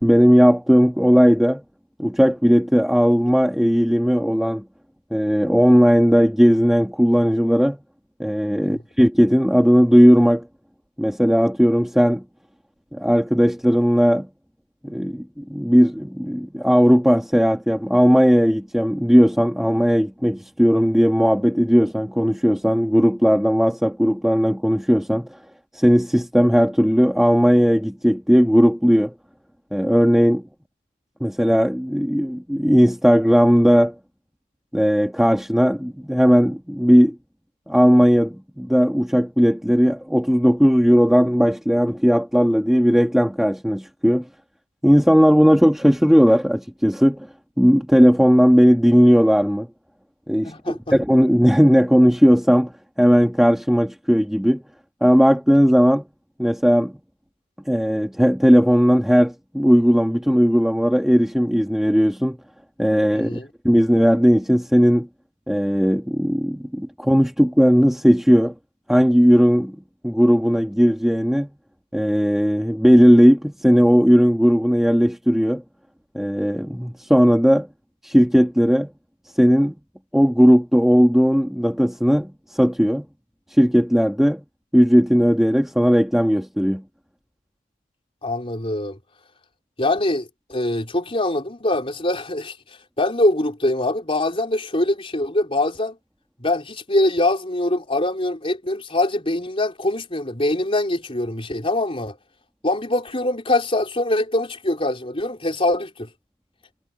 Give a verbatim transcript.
Benim yaptığım olay da uçak bileti alma eğilimi olan e, online'da gezinen kullanıcılara e, şirketin adını duyurmak. Mesela atıyorum sen arkadaşlarınla e, bir Avrupa seyahati yap, Almanya'ya gideceğim diyorsan, Almanya'ya gitmek istiyorum diye muhabbet ediyorsan, konuşuyorsan, gruplardan, WhatsApp gruplarından konuşuyorsan, seni sistem her türlü Almanya'ya gidecek diye grupluyor. E, örneğin mesela e, Instagram'da e, karşına hemen bir Almanya'da uçak biletleri otuz dokuz Euro'dan başlayan fiyatlarla diye bir reklam karşına çıkıyor. İnsanlar buna çok şaşırıyorlar açıkçası. Telefondan beni dinliyorlar mı? E işte ne, konu- ne, ne konuşuyorsam hemen karşıma çıkıyor gibi. Ama baktığın zaman mesela e, te- telefondan her uygulama, bütün uygulamalara erişim izni veriyorsun. E, erişim izni verdiğin için senin e, konuştuklarını seçiyor. Hangi ürün grubuna gireceğini e, belirleyip seni o ürün grubuna yerleştiriyor. E, Sonra da şirketlere senin o grupta olduğun datasını satıyor. Şirketler de ücretini ödeyerek sana reklam gösteriyor. Anladım. Yani e, çok iyi anladım da mesela ben de o gruptayım abi. Bazen de şöyle bir şey oluyor. Bazen ben hiçbir yere yazmıyorum, aramıyorum, etmiyorum. Sadece beynimden konuşmuyorum da beynimden geçiriyorum bir şey, tamam mı? Lan bir bakıyorum birkaç saat sonra reklamı çıkıyor karşıma. Diyorum tesadüftür.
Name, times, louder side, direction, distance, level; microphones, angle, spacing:
voice 1, 0.0-1.6 2.0-4.6 5.1-7.8 8.2-10.5 11.0-12.2 12.9-14.3 14.8-25.4 25.7-29.1 29.7-30.4 31.2-33.9 34.7-37.2 37.7-44.3 44.8-47.3 47.6-49.7 50.3-50.5 50.9-52.7 53.0-54.6 55.0-56.0 56.4-56.9 57.7-62.4 62.8-63.4 63.6-65.1 65.5-68.5 68.9-69.8 70.0-71.5 71.9-75.6 76.1-77.7 78.0-78.9 79.4-79.7 80.1-83.1 83.5-84.4 84.7-86.8, equal, ahead, 1.5 m, -17 dB
voice 2, 50.4-50.9 63.1-63.5 88.2-89.0 89.8-96.0 96.4-102.2 102.6-106.1, left 1 dB, 25° left, 3.9 m, -23 dB
head